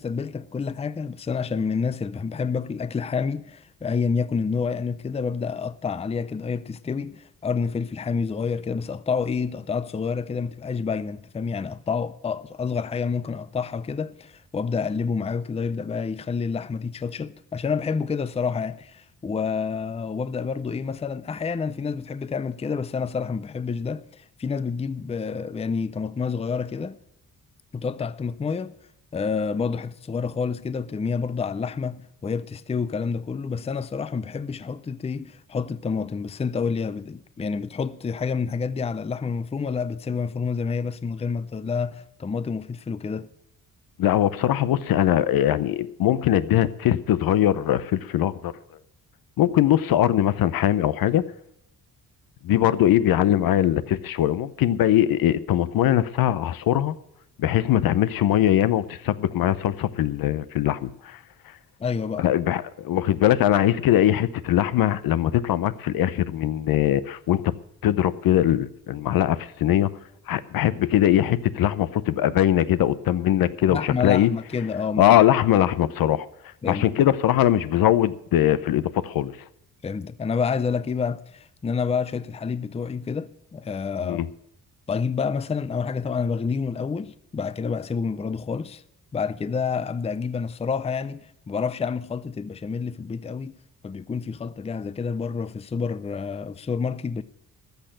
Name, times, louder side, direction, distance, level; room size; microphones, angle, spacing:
voice 1, 0.0-27.0 27.7-28.7 29.1-43.3 61.8-62.3 73.7-75.2 76.6-76.8 79.8-84.2 84.9-88.8 89.1-93.5 93.8-97.2, left 5 dB, 20° left, 0.5 m, -28 dB
voice 2, 44.0-48.5 49.4-51.2 52.4-56.9 57.4-61.2 62.2-67.4 67.8-69.9 70.3-74.3 75.0-76.3 76.7-79.3 84.0-84.3, left 12 dB, 75° left, 0.7 m, -21 dB
13.5 x 6.6 x 8.9 m
cardioid pair, 95°, 36 cm